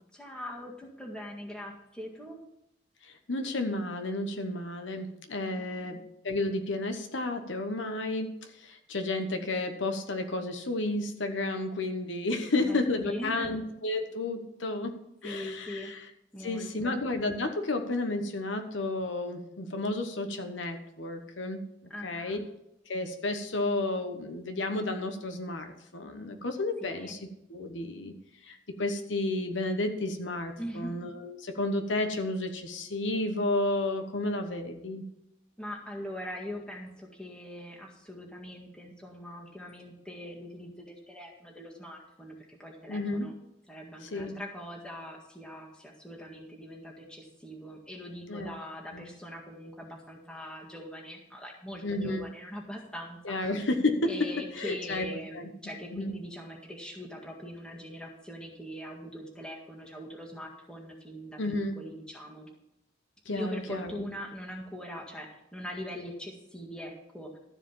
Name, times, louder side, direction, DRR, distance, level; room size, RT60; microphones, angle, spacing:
voice 1, 0.1-2.4 5.5-6.0 12.6-13.5 15.2-15.9 16.3-17.0 21.9-22.4 26.8-27.2 30.6-30.9 35.6-43.3 43.7-53.5 54.1-62.5 63.3-67.4, equal, 5° left, -1 dB, 1.8 m, -42 dB
voice 2, 3.0-16.0 16.4-21.6 22.0-22.4 22.9-27.2 27.5-28.1 28.4-35.1 42.9-43.3 44.0-44.4 48.3-48.6 48.9-49.1 51.8-52.2 53.2-54.3 54.5-55.1 55.3-55.5 55.9-56.1 61.4-61.8 63.3-64.1, left 2 dB, 75° left, 6 dB, 1.1 m, -32 dB
13.0 x 4.9 x 7.3 m, 0.83 s
head